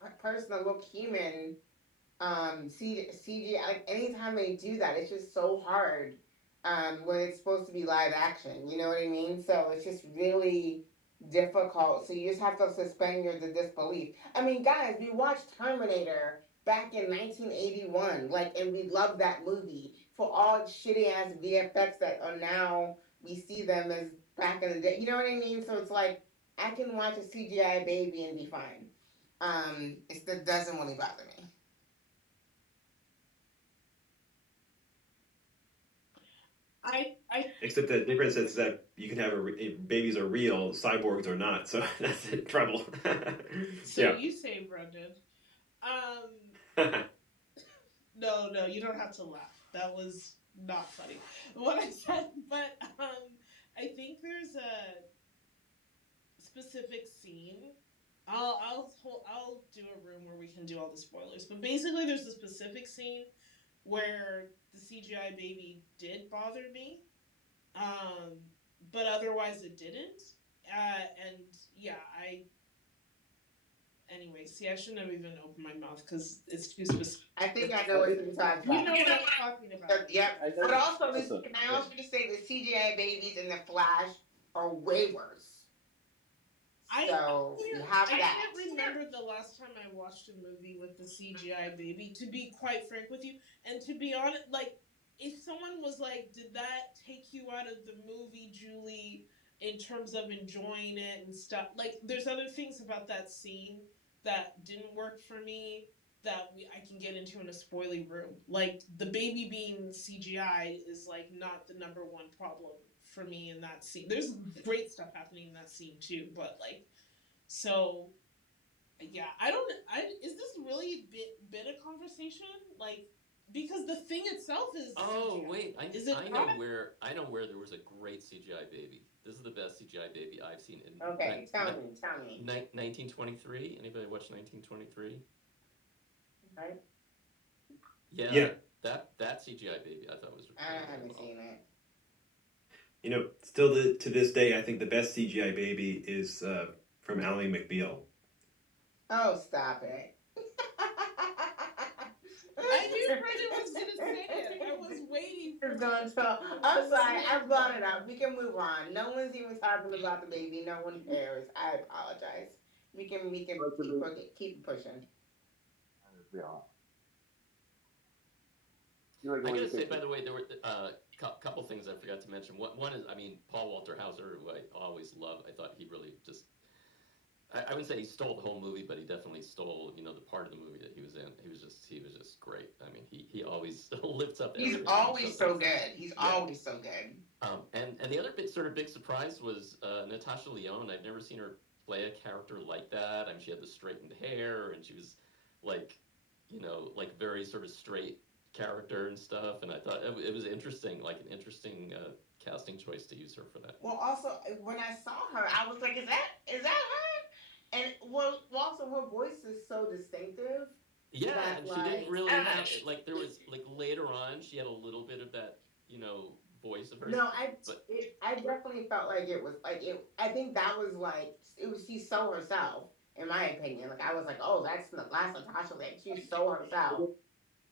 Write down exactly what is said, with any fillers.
person to look human. Um, C G I, like anytime they do that, it's just so hard. Um, when it's supposed to be live action, you know what I mean? So it's just really difficult. So you just have to suspend your the disbelief. I mean, guys, we watched Terminator back in nineteen eighty-one, like, and we loved that movie for all shitty ass V F X that are now we see them as back in the day. You know what I mean? So it's like I can watch a C G I baby and be fine. Um, it that doesn't really bother me. I, I Except the difference is that you can have a re- babies are real, cyborgs are not, so that's in trouble. So yeah. You say, Brendan. Um, no, no, you don't have to laugh. That was not funny, what I said. But um, I think there's a specific scene. I'll I'll I'll do a room where we can do all the spoilers. But basically, there's a specific scene where the C G I baby did bother me, um, but otherwise it didn't. Uh, and yeah, I. Anyway, see, I shouldn't have even opened my mouth because it's too specific. I think I know what you're talking about. You know what I'm talking about. Yep. But also, this, can I also just say the C G I babies in the Flash are way worse. I, so I, you have I that. can't remember the last time I watched a movie with the C G I baby, to be quite frank with you. And to be honest, like, if someone was like, did that take you out of the movie, Julie, in terms of enjoying it and stuff? Like, there's other things about that scene that didn't work for me that we, I can get into in a spoily room. Like, the baby being C G I is, like, not the number one problem for me in that scene. There's great stuff happening in that scene too, but like, so yeah, I don't, I, is this really been, been a conversation? Like, because the thing itself is Oh, C G I. Wait, I, is it I know where, I know where there was a great C G I baby. This is the best C G I baby I've seen in Okay, ni- tell ni- me, tell me. ni- nineteen twenty-three. Anybody watch nineteen twenty-three? Okay. Yeah, Yeah. that, that C G I baby I thought was I really haven't well. seen it. You know, still to, to this day, I think the best C G I baby is uh, from Ally McBeal. Oh, stop it. I knew Brendan was going to say it. I was waiting for going to. I'm sorry, I brought it up. We can move on. No one's even talking about the baby. No one cares. I apologize. We can we can keep, keep pushing. I gotta say, by the way, there were a uh, cu- couple things I forgot to mention. One, one is, I mean, Paul Walter Hauser, who I always love. I thought he really just, I, I wouldn't say he stole the whole movie, but he definitely stole, you know, the part of the movie that he was in. He was just, he was just great. I mean, he, he always lifts up. He's always so good. He's yeah. always so good. Um, and, and the other big, sort of big surprise was uh, Natasha Lyonne. I've never seen her play a character like that. I mean, she had the straightened hair, and she was like, you know, like very sort of straight character and stuff, and I thought it, it was interesting, like an interesting uh, casting choice to use her for that. Well, also when I saw her, I was like, "Is that is that her?" And well, also her voice is so distinctive. Yeah, that, and like, she didn't really uh, have like there was like later on she had a little bit of that, you know, voice of hers. No, I but, it, I definitely felt like it was like it. I think that was like it was she's so herself, in my opinion. Like I was like, "Oh, that's that's Natasha. Like she's so herself."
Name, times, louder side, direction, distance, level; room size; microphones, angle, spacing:
voice 1, 0.0-1.5 2.2-6.1 6.6-10.8 11.2-16.3 16.7-19.9 20.2-22.9 23.2-26.1 26.6-28.9 29.4-31.5 77.4-79.4 79.9-80.3 80.6-81.3 81.5-81.8 82.1-84.2 84.5-85.5 87.1-88.5 88.8-88.9 131.0-132.4 136.6-136.7 140.6-141.6 149.1-150.1 150.4-152.8 153.1-154.9 155.6-162.5 162.9-164.1 164.4-165.0 184.6-187.2 203.8-210.7 211.3-212.8 213.1-213.2 217.0-217.5 217.9-221.3 221.6-222.8 223.2-227.0, right 1 dB, 20° left, 2.0 m, -33 dB
voice 2, 36.8-37.4 43.8-45.2 45.8-46.5 47.6-47.8 48.1-55.0 56.4-57.7 58.3-63.6 63.9-64.5 64.7-67.0 67.7-68.5 68.9-70.3 70.6-72.4 74.1-77.1 77.6-77.7 78.6-80.0 80.4-80.5 86.9-87.1 87.6-94.7 95.2-99.2 99.6-103.8 104.2-105.8 106.2-112.7 113.1-116.8 117.5-118.1 119.0-123.0 123.5-126.5 152.7-155.9 156.5-157.8, left 1 dB, 60° left, 2.1 m, -39 dB
voice 3, 37.8-44.1 46.8-47.0 138.3-138.5 143.0-143.2 143.5-146.7 147.0-148.0, equal, 5° right, 1.6 m, -31 dB
voice 4, 81.1-81.4 81.7-81.8 159.9-160.1 161.1-161.2 163.6-164.0 166.0-166.7 169.2-169.8 226.1-227.1, right 2 dB, 20° right, 0.4 m, -37 dB
voice 5, 125.0-131.7 132.3-135.2 138.1-138.5 138.8-141.2 169.2-176.4 176.7-177.0 177.5-185.5 186.2-186.4 187.4-191.5 191.9-195.1 195.6-195.9 196.5-198.1 198.5-203.7 211.1-215.5 215.9-216.4 216.6-217.1 217.7-217.8, right 2 dB, 70° right, 1.1 m, -41 dB
8.8 x 3.7 x 2.8 m
head